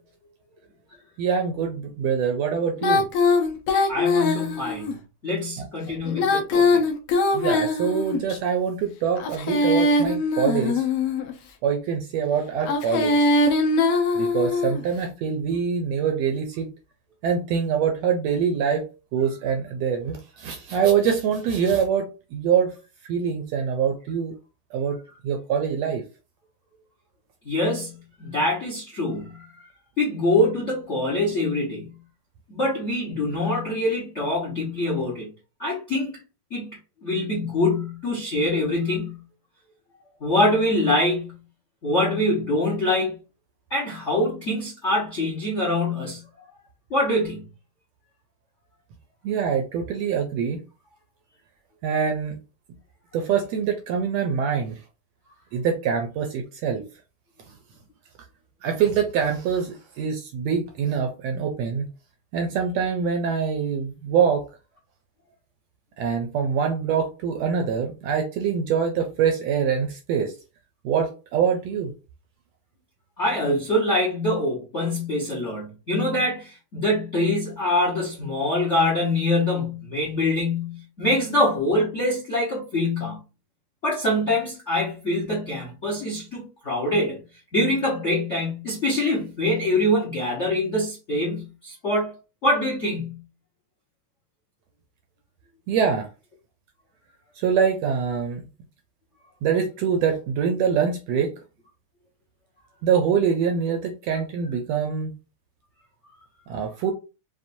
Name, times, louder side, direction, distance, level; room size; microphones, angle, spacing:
voice 1, 1.2-3.1 5.6-5.7 7.3-10.9 11.6-13.3 14.1-16.7 17.2-18.8 19.1-22.7 23.1-24.3 24.7-25.0 25.2-26.0 49.2-50.6 51.8-52.4 53.1-54.8 55.5-56.8 58.6-61.9 62.3-64.5 66.0-70.3 70.8-71.9 95.7-96.1 97.4-98.4 99.4-101.3 102.8-105.1 106.5-106.9, right 7 dB, 75° right, 1.6 m, -24 dB
Female singing, 2.8-4.9 6.1-8.4 9.2-11.3 12.6-14.8, left 3 dB, 65° left, 1.6 m, -22 dB
voice 2, 3.9-4.9 5.2-6.8 27.4-29.5 30.0-31.9 32.5-35.3 35.6-36.2 36.5-36.7 37.0-39.2 40.2-41.3 41.8-43.1 43.7-46.2 46.9-47.4 73.2-83.2 83.8-87.2 87.5-92.1 92.4-93.2, left 1 dB, 50° left, 0.8 m, -24 dB
5.8 x 2.6 x 2.7 m
omnidirectional pair, 3.4 m